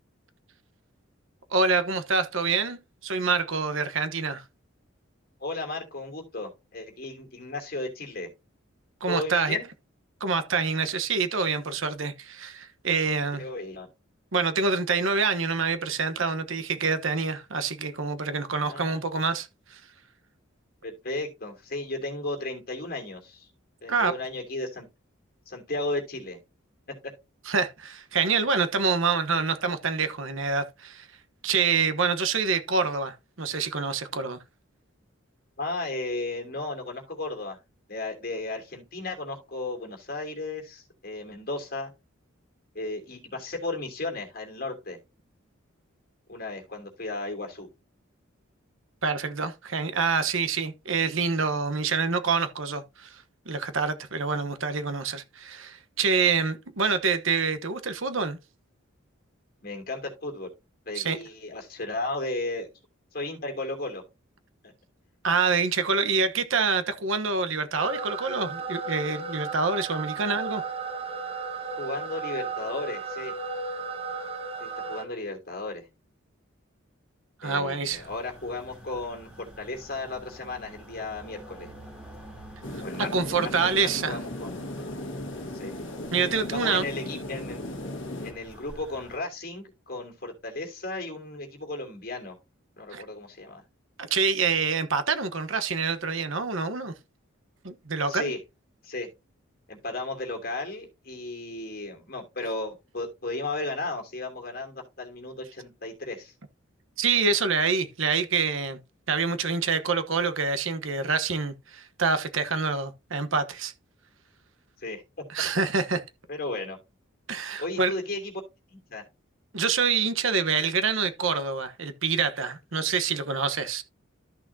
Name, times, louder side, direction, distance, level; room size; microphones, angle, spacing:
voice 1, 1.5-4.4 9.0-9.6 10.2-13.4 14.3-19.8 23.9-24.1 27.5-31.1 31.4-34.4 49.0-58.4 60.9-61.2 65.2-70.6 77.4-78.1 83.0-84.2 86.1-86.8 92.9-93.0 94.1-96.9 97.6-98.3 107.0-108.8 109.1-113.7 115.3-116.0 117.3-117.9 119.5-123.8, right 5 dB, 70° right, 1.1 m, -26 dB
voice 2, 5.4-8.3 9.1-9.6 13.4-13.9 18.7-19.0 20.8-23.5 23.8-24.9 25.5-26.4 35.6-37.6 37.9-41.9 42.7-45.0 46.3-47.7 59.6-60.5 60.9-62.7 63.1-64.0 64.6-64.7 71.7-73.3 74.6-75.8 77.4-81.7 82.8-84.6 85.5-85.7 86.5-87.6 88.2-92.4 92.8-93.6 98.1-98.4 98.8-99.1 99.7-106.3 114.8-115.2 116.3-116.8 117.6-118.3 118.7-119.0, left 2 dB, 45° left, 2.9 m, -34 dB
sound 1, 67.8-75.1, right 4 dB, 25° right, 1.2 m, -34 dB
sound 2, 77.9-89.2, equal, 5° right, 3.3 m, -48 dB
sound 3, 82.6-88.3, left 1 dB, 60° left, 1.6 m, -36 dB
13.5 x 6.1 x 2.8 m
head